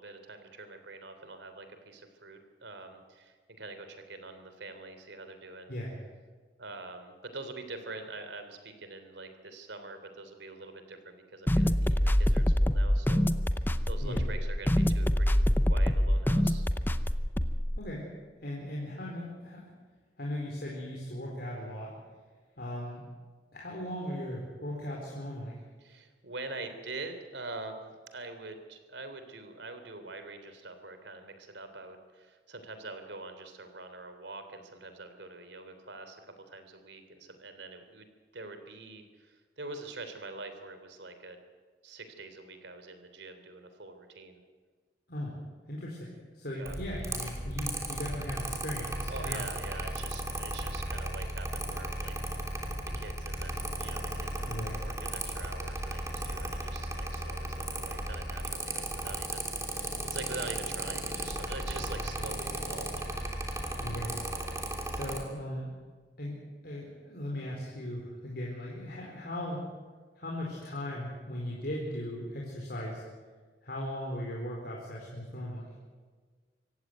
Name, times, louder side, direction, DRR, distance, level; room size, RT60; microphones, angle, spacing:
voice 1, 0.0-5.8 6.6-13.3 13.5-16.7 25.8-38.1 38.3-41.4 41.8-44.4 46.4-46.8 49.1-63.0, right 3 dB, 70° right, 8 dB, 3.4 m, -45 dB
sound 1, 11.5-17.8, equal, 10° left, 0.7 m, -25 dB
voice 2, 18.4-19.6 20.2-21.9 22.6-23.0 23.5-25.6 45.1-45.3 45.7-49.5 54.5-54.8 63.8-64.2 64.9-65.7 66.2-69.6 70.2-73.0 73.6-75.7, left 1 dB, 55° left, -3 dB, 4.5 m, -38 dB
Mechanical fan, 46.7-65.2, right 1 dB, 15° right, 3.1 m, -35 dB
sound 2, 47.5-62.1, equal, 55° right, 3.5 m, -53 dB
25.5 x 15.5 x 9.5 m, 1.5 s
head